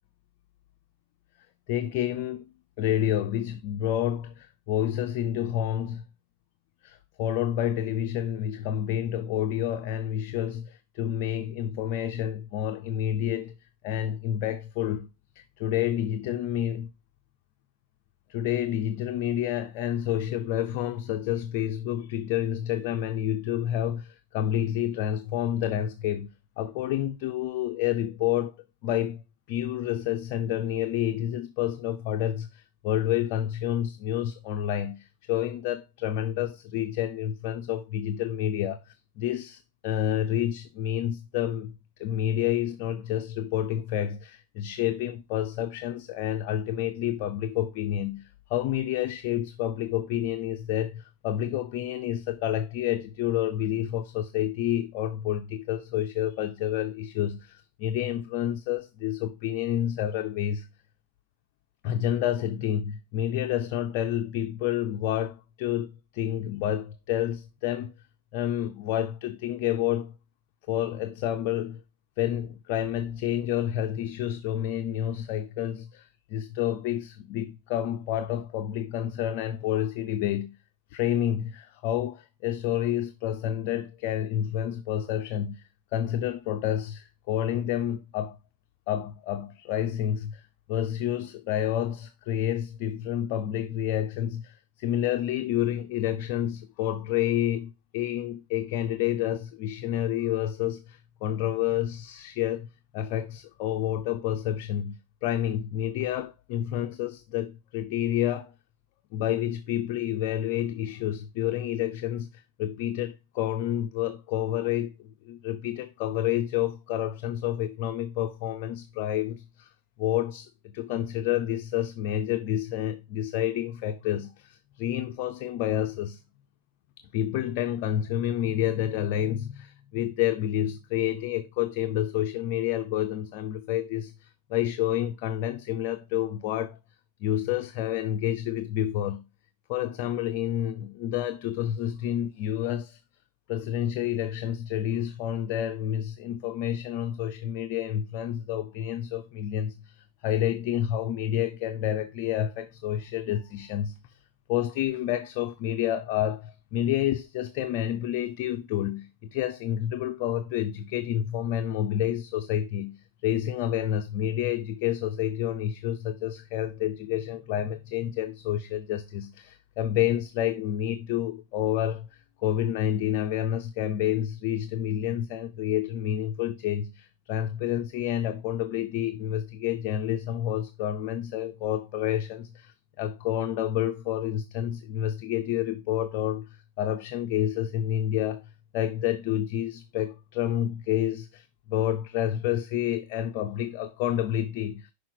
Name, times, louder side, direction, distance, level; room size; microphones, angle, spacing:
voice 1, 1.7-2.4 2.8-6.0 6.8-13.5 13.8-15.1 15.4-16.9 18.3-26.3 26.6-28.5 28.8-29.2 29.5-41.7 42.0-60.7 61.8-67.9 68.3-70.1 70.7-71.8 72.2-80.6 80.9-88.4 88.9-102.7 102.9-108.5 109.1-119.7 120.0-126.2 127.1-136.8 137.2-139.2 139.7-143.0 143.5-153.9 154.5-194.9, left 11 dB, 55° left, 0.5 m, -29 dB
6.1 x 4.8 x 4.4 m
supercardioid pair, 130°, 0 cm